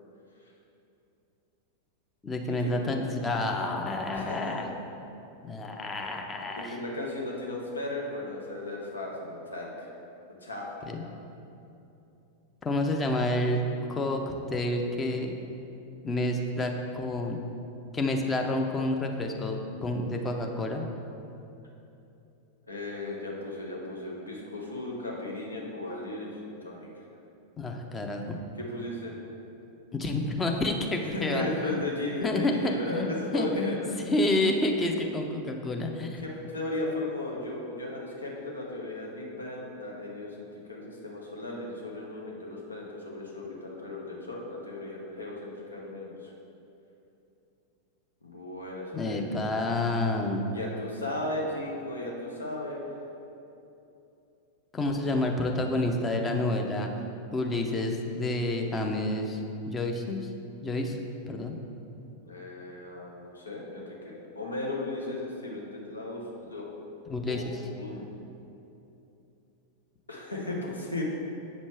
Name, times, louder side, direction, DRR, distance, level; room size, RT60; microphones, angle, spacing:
voice 1, 2.2-4.7 5.4-6.8 10.9-11.0 12.6-13.6 13.9-15.3 16.0-17.4 17.9-20.8 27.6-28.5 29.9-31.8 32.2-36.2 48.9-50.4 54.7-56.9 57.3-59.4 59.7-60.3 60.6-61.0 61.3-61.6 67.1-67.4, left 2 dB, 15° left, 3 dB, 0.6 m, -29 dB
voice 2, 4.1-4.7 6.5-9.9 10.4-10.7 22.7-26.9 28.6-29.1 31.1-33.9 36.2-46.3 48.2-49.4 50.5-52.8 62.2-66.7 67.3-67.4 67.7-68.1 70.1-71.0, left 2 dB, 80° left, -2 dB, 1.1 m, -36 dB
7.7 x 5.2 x 3.3 m, 2.8 s
figure-of-eight pair, 90°, 0 cm